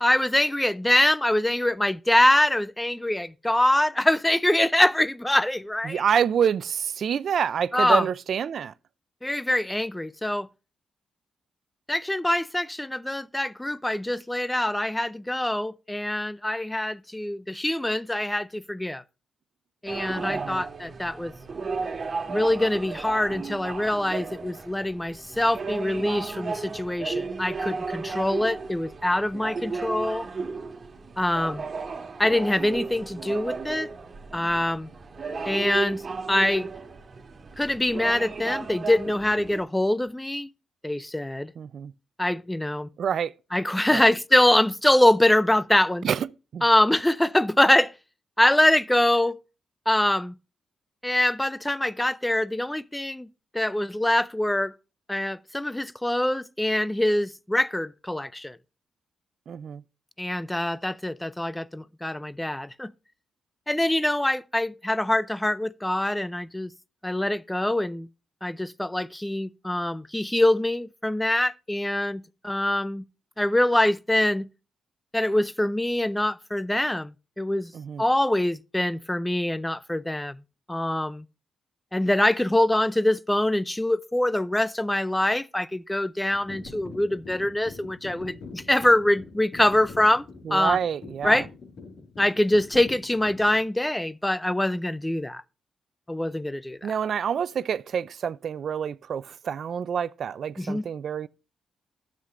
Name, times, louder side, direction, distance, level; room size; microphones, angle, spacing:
voice 1, 0.0-6.0 7.7-8.1 9.2-10.5 11.9-19.0 19.8-21.3 22.3-30.3 31.2-31.6 32.2-33.9 34.3-34.9 35.5-36.0 36.3-36.7 37.6-40.5 40.8-41.5 42.2-42.9 43.5-46.1 46.6-47.9 48.4-49.4 49.9-50.3 51.0-53.3 53.5-54.7 55.1-58.6 60.2-62.9 63.7-66.7 67.0-68.1 68.4-73.0 73.4-74.5 75.1-77.7 78.0-80.4 80.7-81.2 81.9-90.3 90.5-90.8 91.2-91.5 92.2-95.4 96.1-96.9 100.6-100.8, left 1 dB, 10° left, 0.5 m, -24 dB
voice 2, 5.8-8.7 20.3-20.6 41.6-41.9 43.0-43.3 43.9-44.1 46.0-46.3 46.5-46.6 59.5-59.8 77.7-78.0 90.5-91.4 96.8-101.3, right 8 dB, 65° right, 0.4 m, -27 dB
sound 1, 19.9-39.6, right 4 dB, 45° right, 2.1 m, -34 dB
sound 2, 86.3-93.7, left 3 dB, 70° left, 5.3 m, -44 dB
12.5 x 7.6 x 2.5 m
supercardioid pair, 60°, 0 cm